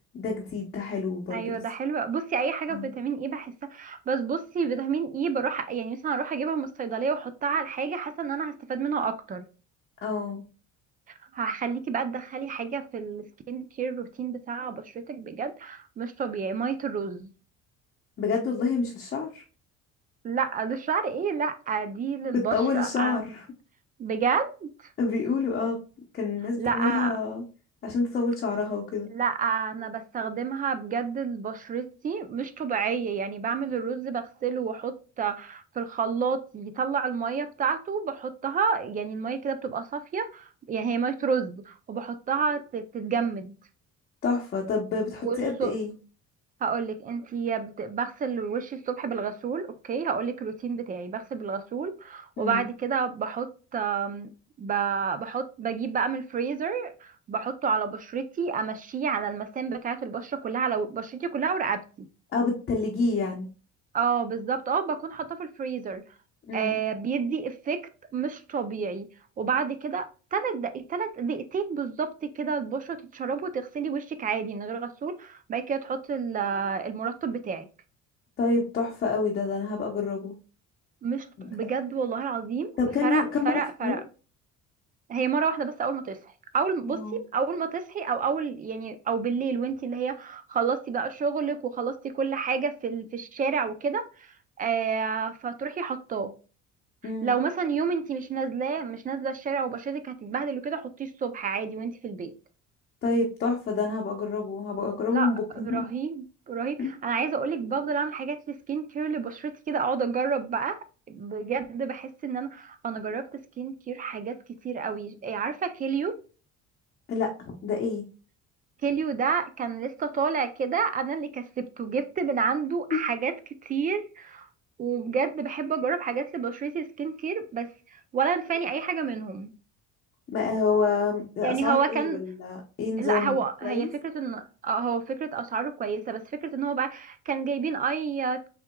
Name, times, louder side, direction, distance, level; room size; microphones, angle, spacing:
voice 1, 0.1-1.6 2.7-2.9 10.0-10.4 18.2-19.4 22.3-23.5 25.0-25.8 26.1-27.4 27.8-29.1 44.2-45.9 52.4-52.7 62.3-63.5 66.4-66.8 78.4-80.3 81.4-81.5 82.8-83.5 83.8-84.0 86.9-87.2 97.0-97.3 103.0-105.8 106.8-106.9 117.1-117.3 117.6-118.0 122.9-123.0 130.3-133.4 133.6-133.9, left 4 dB, 35° left, 0.8 m, -28 dB
voice 2, 1.3-9.5 11.3-17.3 20.2-23.2 24.0-24.7 26.6-27.1 29.1-43.5 45.2-45.7 46.6-54.3 54.6-62.1 63.9-66.0 66.5-69.1 69.4-77.7 81.0-82.7 83.0-84.0 85.1-86.2 86.5-96.3 97.2-102.3 105.1-105.3 105.6-110.8 111.1-114.4 114.6-116.2 118.8-124.5 124.8-129.5 131.4-132.2 133.0-138.5, right 6 dB, 30° right, 0.4 m, -29 dB
5.8 x 3.5 x 2.2 m
cardioid pair, 160°, 30 cm